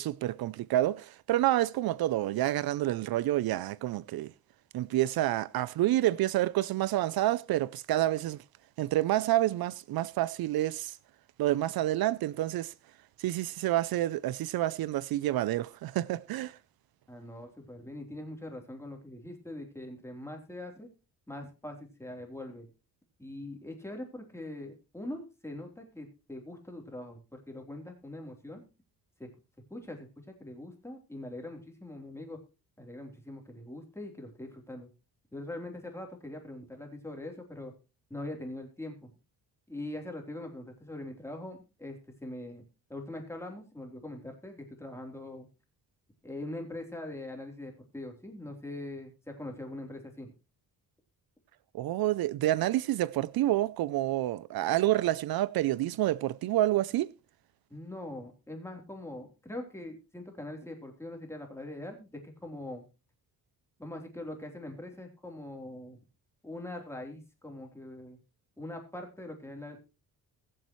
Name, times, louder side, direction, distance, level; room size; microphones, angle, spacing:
voice 1, 0.0-4.3 4.7-8.4 8.8-11.0 11.4-12.7 13.2-16.6 51.7-57.1, right 14 dB, 75° right, 0.5 m, -28 dB
voice 2, 17.1-20.9 21.3-22.7 23.2-28.6 29.2-29.3 29.7-32.4 32.8-34.9 35.3-37.7 38.1-39.1 39.7-42.6 42.9-45.5 46.2-50.3 57.7-62.9 63.8-66.0 66.4-68.2 68.6-69.8, left 1 dB, 5° left, 3.4 m, -42 dB
21.5 x 7.6 x 3.1 m
cardioid pair, 105°, 37 cm